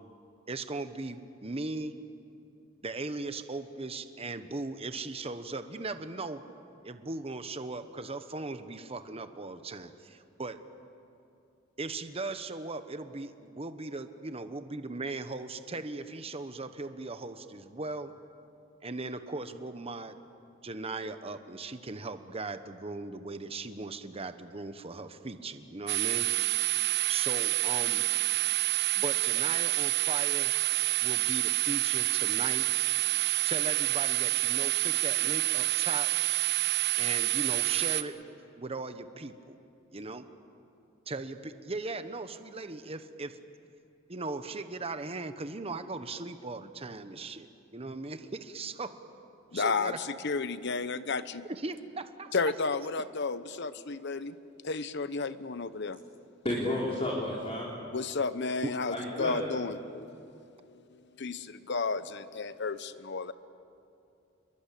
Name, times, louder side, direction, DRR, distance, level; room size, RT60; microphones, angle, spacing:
voice 1, 0.5-1.9 2.8-6.4 6.8-10.6 11.8-18.1 18.8-20.2 20.6-26.3 27.1-28.0 29.0-30.5 31.0-32.7 33.4-36.1 37.0-38.1 38.6-39.6 39.9-40.2 41.1-43.4 44.1-48.9 49.5-50.0 51.4-52.3 58.6-58.7, right 3 dB, 30° right, 9 dB, 1.1 m, -38 dB
sound 1, 25.9-38.0, right 16 dB, 60° right, 0.8 m, -28 dB
voice 2, 49.5-51.5 52.3-54.3 54.6-56.0 57.9-60.1 60.7-63.3, left 4 dB, 60° left, 13 dB, 1.0 m, -32 dB
voice 3, 56.4-57.7 58.9-59.4, left 1 dB, 30° left, -4 dB, 3.9 m, -31 dB
28.5 x 22.5 x 8.6 m, 2.6 s
head